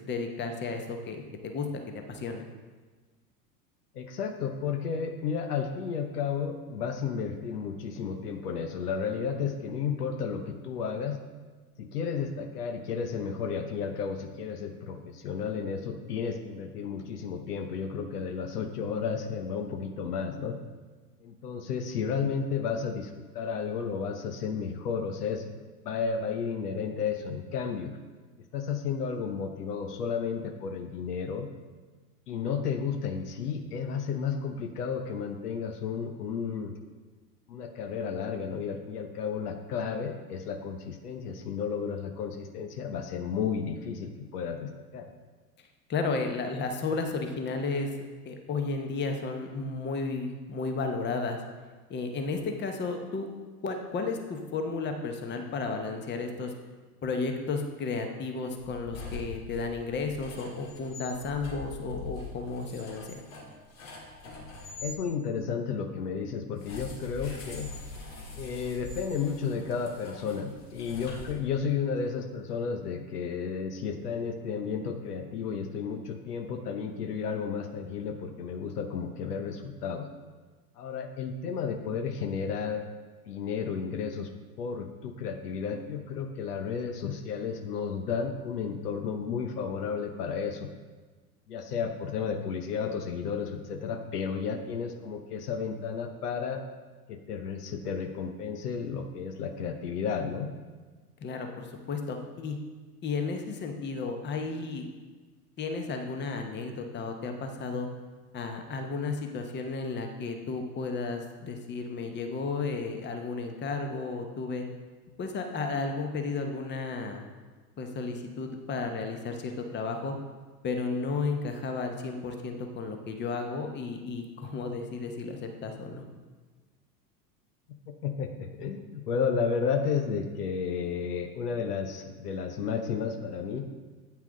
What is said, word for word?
dedicarse a eso que que te gusta, que te apasiona. Exacto, porque mira, al fin y al cabo vas a invertir muchísimo tiempo en eso. La realidad es que no importa lo que tú hagas, si quieres destacar y quieres ser mejor y al fin y al cabo si quieres ser profesional en eso, tienes que invertir muchísimo tiempo. Yo creo que de las ocho horas eh, va un poquito más, ¿no? Entonces, si realmente vas a disfrutar algo, lo vas a hacer mejor, o sea, es, va, a- va a ir inherente a eso. En cambio, si estás haciendo algo motivado solamente por el dinero, y no te gusta en sí, eh, va a ser más complicado que mantengas un, un- una carrera larga, ¿no? Y al fin y al cabo la clave es la consistencia. Si no logras la consistencia, va a ser muy difícil que puedas destacar. Claro, eh, la las obras originales, eh, hoy en día son muy muy valoradas. Eh, en este caso, tú, ¿cuál cuál es tu fórmula personal para balancear estos proyectos creativos con los que te dan ingresos, o o juntas ambos, o o cómo se balancea? Es muy interesante lo que me dices porque yo creo que eh, depende mucho de cada persona. Y yo, cre- yo soy una de esas personas de que si está en este ambiente creativo y estoy mucho tiempo, también quiero ir a algo más tangible porque me gusta como que ver resultados. Ahora, el tema de poder generar dinero, ingresos por tu creatividad, yo creo que las redes sociales nos dan un entorno muy favorable para eso, ya sea por tema de publicidad o seguidores, etcétera, pero ya tienes como que esa ventana para que te, re- se te recompense lo que es la creatividad, ¿no? Claro, por supuesto. Y y en ese sentido, ¿hay tienes alguna anécdota o te ha pasado, ah, alguna situación en la que tú puedas decir: "Me llegó, eh, algún encargo o tuve, pues, a a algún pedido, alguna, pues, solicitud para realizar cierto trabajo, pero no encajaba al cien por ciento con lo que yo hago", y y cómo decides si lo aceptas o no? Bueno, la verdad es de que una de las, de las máximas para mí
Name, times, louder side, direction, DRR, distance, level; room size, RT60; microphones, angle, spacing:
voice 1, 0.1-1.7 2.1-2.4 45.9-47.9 48.2-51.4 51.9-53.3 53.6-56.5 57.0-63.2 101.2-102.6 103.0-104.9 105.6-107.9 108.3-114.6 115.2-117.2 117.8-120.1 120.6-126.0, left 4 dB, 25° left, 4 dB, 0.9 m, -33 dB
voice 2, 3.9-11.2 11.8-20.6 21.2-25.5 25.8-28.0 28.5-31.5 32.3-36.7 37.5-45.1 64.8-67.7 68.3-80.1 80.8-82.8 83.3-84.3 84.6-90.7 91.5-96.6 97.1-100.5 128.0-133.7, left 6 dB, 70° left, 6 dB, 0.9 m, -32 dB
sound 1, 58.6-65.0 66.6-71.8, left 3 dB, 55° left, 1.9 m, -43 dB
8.6 x 5.8 x 3.8 m, 1.4 s
hypercardioid pair, 85°, 47 cm